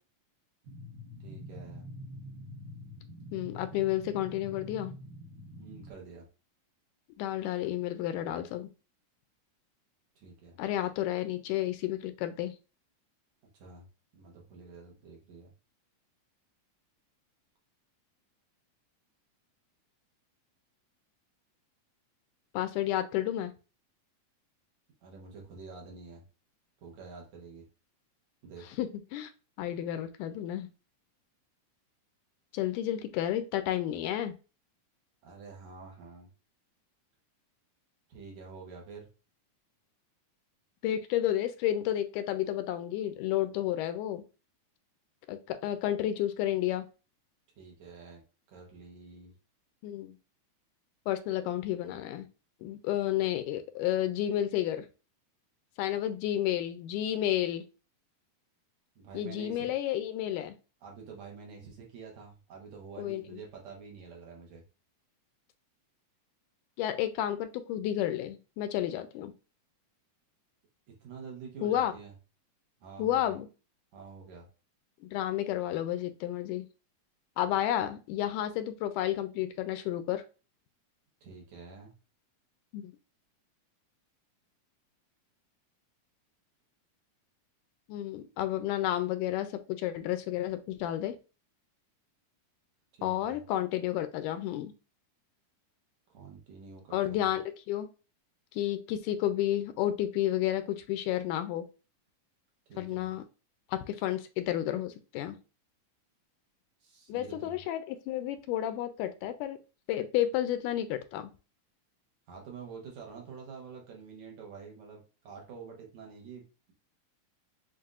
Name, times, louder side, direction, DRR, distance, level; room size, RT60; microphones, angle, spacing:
sound 1, 0.6-5.9, equal, 90° right, 2.4 m, -46 dB
voice 1, 1.2-1.9 5.6-6.3 10.2-10.6 13.5-13.9 14.1-15.5 25.0-26.2 26.8-27.6 28.4-28.7 35.2-36.3 38.1-39.1 47.6-48.2 48.5-49.3 59.0-59.7 60.8-64.6 71.0-72.1 72.8-73.3 73.9-74.5 81.2-81.9 93.0-93.4 96.1-97.3 102.7-103.1 106.8-107.6 112.3-116.7, right 5 dB, 65° right, 0 dB, 2.0 m, -48 dB
voice 2, 3.3-4.9 7.2-8.7 10.6-12.6 22.5-23.5 28.6-29.3 29.6-30.7 32.5-34.3 40.8-44.2 45.3-46.9 49.8-50.2 51.1-52.3 52.6-54.9 55.8-57.6 59.1-60.6 63.0-63.4 66.8-69.3 71.6-71.9 73.0-73.5 75.0-76.7 77.4-80.2 82.7-82.9 87.9-91.2 93.0-94.7 96.9-97.9 98.5-101.6 102.8-103.2 103.7-105.4 107.1-109.6 109.9-111.3, left 12 dB, 80° left, 9 dB, 2.0 m, -31 dB
7.4 x 2.6 x 2.4 m, 0.32 s
omnidirectional pair, 3.7 m